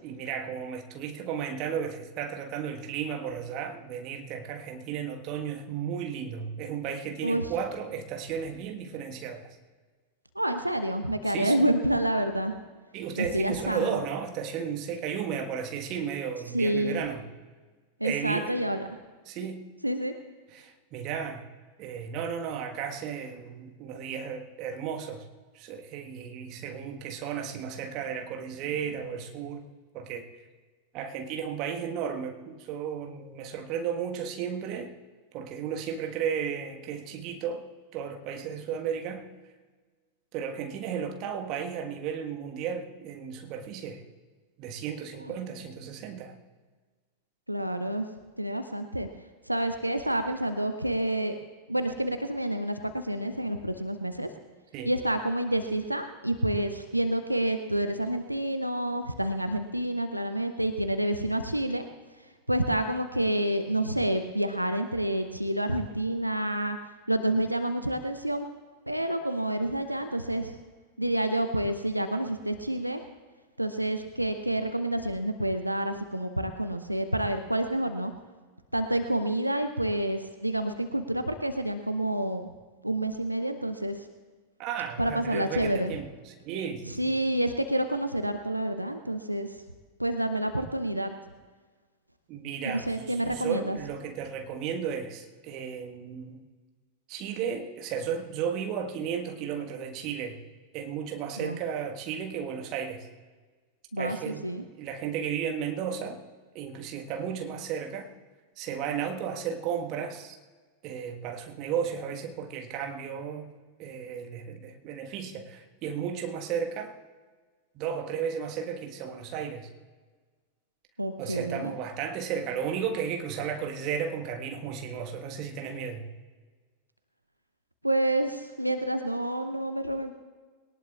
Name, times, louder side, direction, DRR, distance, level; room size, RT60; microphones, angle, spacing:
voice 1, 0.0-9.6 11.3-11.6 12.9-17.3 18.0-18.5 19.3-19.6 20.5-21.4 21.8-25.2 25.5-29.7 29.9-30.3 30.9-34.9 35.3-37.7 37.9-39.2 40.3-44.0 44.6-46.3 54.7-54.9 84.6-87.2 92.3-96.4 97.1-100.4 100.7-103.1 104.0-104.5 104.7-106.2 106.5-108.1 108.6-110.4 110.8-113.5 113.8-116.9 117.7-119.7 121.2-126.1, right 7 dB, 40° right, 4 dB, 1.5 m, -34 dB
voice 2, 10.3-12.6 13.2-14.0 16.5-17.0 18.0-18.9 19.8-20.1 45.2-45.4 47.5-48.1 48.4-49.1 49.5-51.4 51.7-54.3 54.8-61.9 62.2-66.8 67.1-68.5 68.9-70.6 71.0-73.0 73.6-78.1 78.7-82.5 82.8-84.1 85.0-85.9 86.9-89.6 90.0-91.1 92.6-93.8 101.4-101.6 103.9-104.6 121.0-121.7 127.8-130.1, right 1 dB, 85° right, 8 dB, 0.7 m, -28 dB
21.0 x 18.5 x 2.4 m, 1.4 s
figure-of-eight pair, 90°, 0 cm